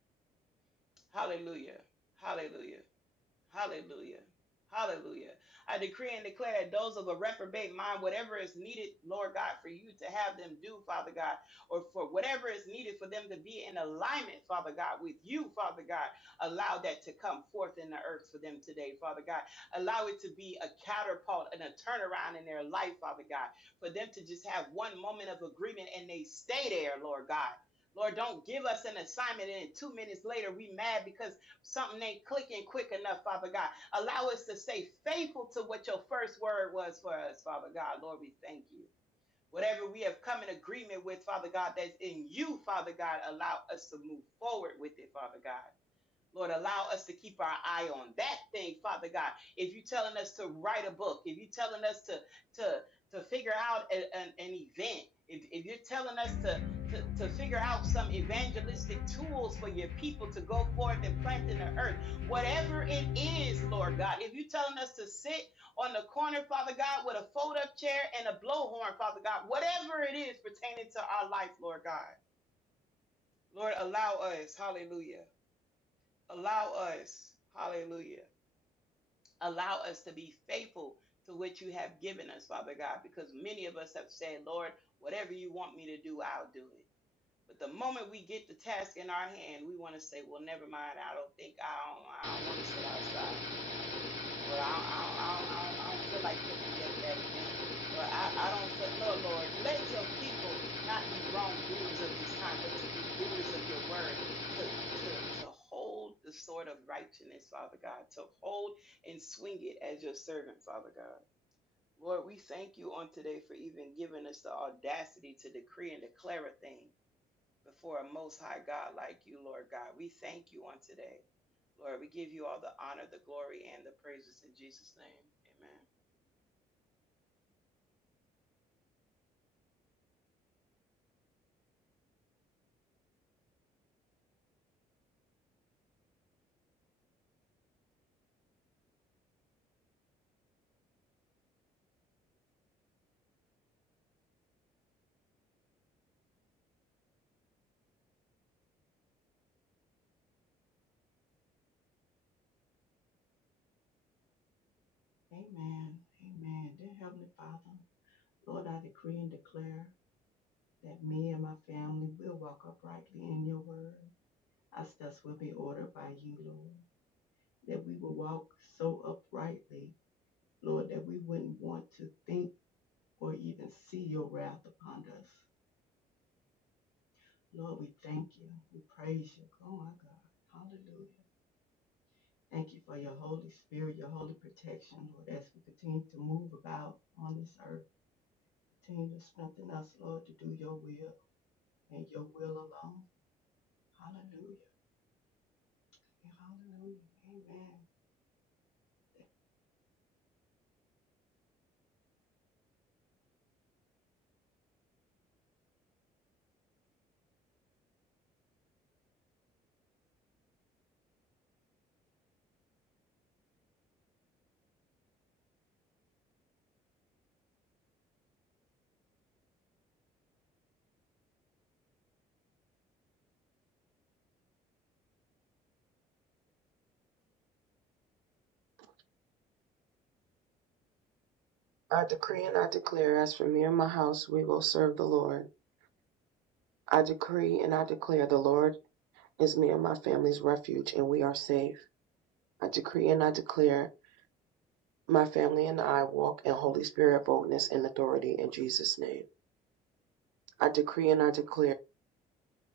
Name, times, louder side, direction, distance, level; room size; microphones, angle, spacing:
voice 1, 1.1-1.8 2.2-2.8 3.5-4.2 4.7-27.6 28.0-38.9 39.5-45.7 46.3-52.9 53.1-72.2 73.5-75.2 76.3-78.3 79.4-80.9 81.3-86.8 87.6-93.5 94.4-97.6 97.9-111.2 112.0-116.9 117.8-121.2 121.8-125.2 125.6-125.8, left 1 dB, ahead, 0.4 m, -40 dB
sound 1, 56.2-64.1, left 10 dB, 60° left, 1.0 m, -37 dB
sound 2, 92.2-105.4, left 2 dB, 35° left, 1.8 m, -40 dB
voice 2, 155.3-159.9 160.8-164.1 164.7-166.8 167.6-169.9 170.6-172.5 173.2-175.4 177.1-180.2 180.5-181.1 182.2-187.8 188.8-191.2 191.9-193.0 193.9-194.7 196.2-197.8 199.1-199.2, left 6 dB, 75° left, 0.6 m, -43 dB
voice 3, 231.9-235.5 236.9-238.7 239.4-241.8 242.6-243.9 245.1-249.2 250.6-251.7, right 12 dB, 75° right, 0.5 m, -29 dB
4.3 x 2.2 x 3.2 m
hypercardioid pair, 50°, 21 cm